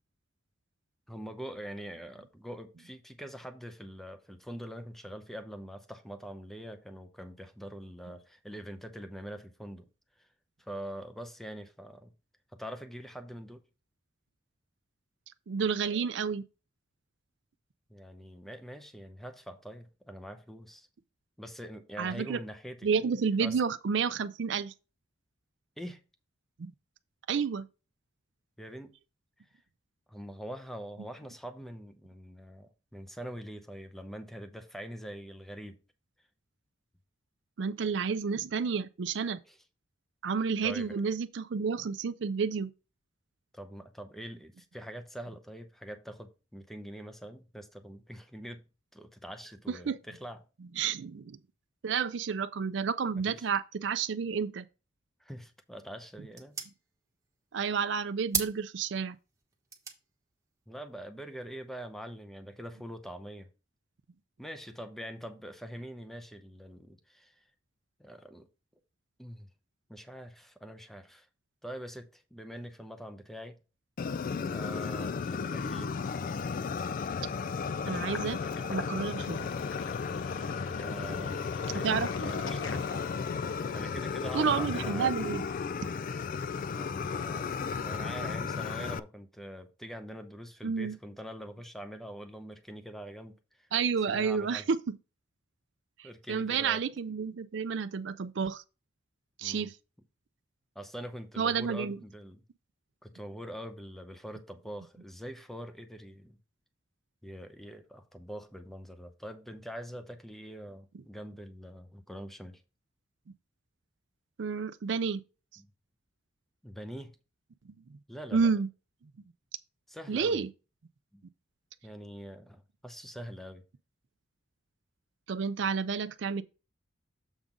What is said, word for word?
هم جو يعني جو في في كذا حد في ال- في الفندق اللي انا كنت شغال فيه قبل ما افتح مطعم ليا، كانوا كانوا بيحضروا ال- الايفنتات اللي بنعملها في الفندق. فبس يعني ف هتعرف تجيب لي حد من دول؟ دول غاليين قوي. يعني ما- ماشي، يعني هدفع، طيب انا معايا فلوس، بس يعني على هيجوا من فكرة ناحيتك. بياخدوا في الفيديو بس مية وخمسين ألف. ايه أيوة. يا بنت؟ هم هو هو هو احنا اصحاب من من من ثانوي ليه؟ طيب لما انت هتدفعيني زي الغريب. ما أنت اللي عايز ناس تانية مش أنا. عمرو الهادي طيب والناس دي بتاخد مية وخمسين في الفيديو. طب ما طب ايه ال- في حاجات سهلة، طيب حاجات تاخد ميتين جنيه مثلا، ناس تاخد ميتين جنيه ت- تتعشت وتخلع. لا مفيش الرقم ده، الرقم ده مفيش. تع- تتعشى بيه أنت. طب اتعشى دي هنا؟ أيوة، على عربية برجر في الشارع. لا بقى برجر ايه بقى يا معلم؟ يعني ده كده فول وطعمية. ماشي، طب يعني طب فهميني ماشي ال... ال... آم، مش عارف، انا مش عارف. طيب يا ستي، بما انك في المطعم بتاعي، آه... احكي لي. أنا عايزة مكرونة بشاميل. آه... هتعرف؟ انا كده كده طول هعرف عمري اعمل. بحبها من إيه؟ انا معايا ايام ثانويه لما كنت بتيجي عندنا الدروس في البيت، أمم. كنت انا اللي بخش اعملها واقول لهم اركني كده على جنب، أيوة سيبيني أيوة. اعملها لكم. اركني كان باين كده. عليك إن أنت دايما هتبقى طباخ، امم شيف. اصل انا كنت هو ده مبهور قوي مجالي. بال... كنت مبهور قوي بال... بالفار الطباخ. ازاي فار قدر ي... ي... يبقى طباخ بالمنظر ده؟ طيب انت عايزه تاكلي ايه جنب المكرونه بالبشاميل؟ أمم، بانيه. بانيه؟ لا لا لا لا، أمم. سهل قوي. ليه؟ يعني حاسه سهل قوي. طب أنت على بالك تعمل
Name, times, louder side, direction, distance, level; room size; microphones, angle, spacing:
voice 1, 1.1-9.9 10.2-10.3 10.6-12.2 12.5-13.6 17.9-20.9 21.4-22.9 23.4-23.6 25.8-26.0 28.6-28.9 29.4-29.5 30.1-35.8 39.5-39.6 40.6-41.0 43.5-50.5 53.3-53.5 55.2-56.6 60.7-63.5 64.4-67.3 68.0-68.5 69.2-69.5 69.9-71.3 71.6-73.6 74.5-75.9 79.3-79.4 80.7-82.9 83.7-85.2 86.7-93.7 94.1-94.7 96.0-96.8 99.4-99.7 100.7-102.4 103.0-106.4 107.2-112.6 115.6-115.7 116.6-117.2 118.1-118.5 119.9-120.5 121.1-121.2 121.8-123.6, equal, ahead, 0.6 m, -44 dB
voice 2, 15.5-16.4 22.0-22.4 22.8-24.7 26.6-26.7 27.3-27.7 37.6-39.4 40.2-42.7 49.7-50.0 50.8-51.4 51.8-54.7 57.5-59.2 77.9-78.4 78.7-79.4 81.7-82.1 84.3-85.4 90.6-91.0 93.7-94.8 96.0-98.6 99.4-99.7 101.4-102.0 114.4-115.2 118.3-118.7 120.1-120.5 125.3-126.4, right 6 dB, 65° right, 0.4 m, -30 dB
sound 1, 55.3-62.1, right 6 dB, 15° right, 1.2 m, -42 dB
Fire, 74.0-89.0, left 5 dB, 45° left, 0.3 m, -34 dB
Sink (filling or washing), 77.8-83.4, left 3 dB, 80° left, 0.7 m, -42 dB
7.2 x 3.7 x 5.2 m
head